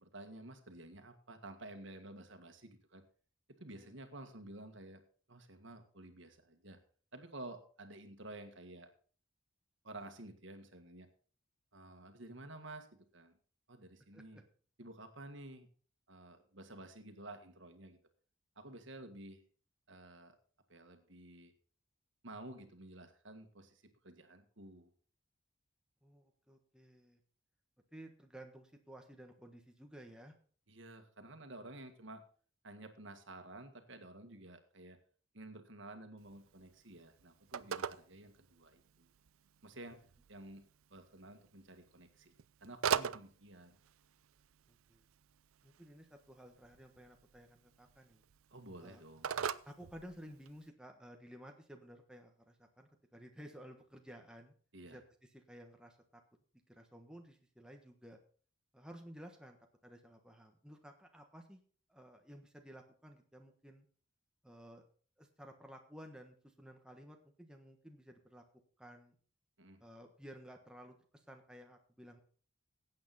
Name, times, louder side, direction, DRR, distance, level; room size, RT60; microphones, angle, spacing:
voice 1, 0.0-3.0 3.5-5.0 5.3-6.8 7.1-8.9 9.8-11.1 11.7-13.4 13.7-14.4 14.8-15.7 16.1-18.0 18.5-19.4 19.9-20.4 20.7-21.5 22.2-24.9 30.7-32.2 32.6-35.0 35.3-39.1 39.6-40.0 40.3-40.6 40.9-42.3 42.6-43.8 48.5-49.3 54.7-55.0 69.6-69.8, right 2 dB, 65° right, 7 dB, 1.8 m, -52 dB
voice 2, 26.0-27.2 27.9-30.3 39.9-40.0 44.7-45.0 45.6-48.2 48.8-49.0 49.6-54.5 54.8-55.0 55.3-56.2 56.7-58.2 58.7-59.6 59.8-61.6 61.9-63.8 64.4-64.8 65.2-68.4 68.8-69.1 69.8-71.0 71.3-72.2, equal, 5° right, 3 dB, 1.3 m, -54 dB
Telephone, 36.2-50.7, right 7 dB, 85° right, 0.5 m, -44 dB
15.5 x 8.7 x 4.2 m, 0.44 s
head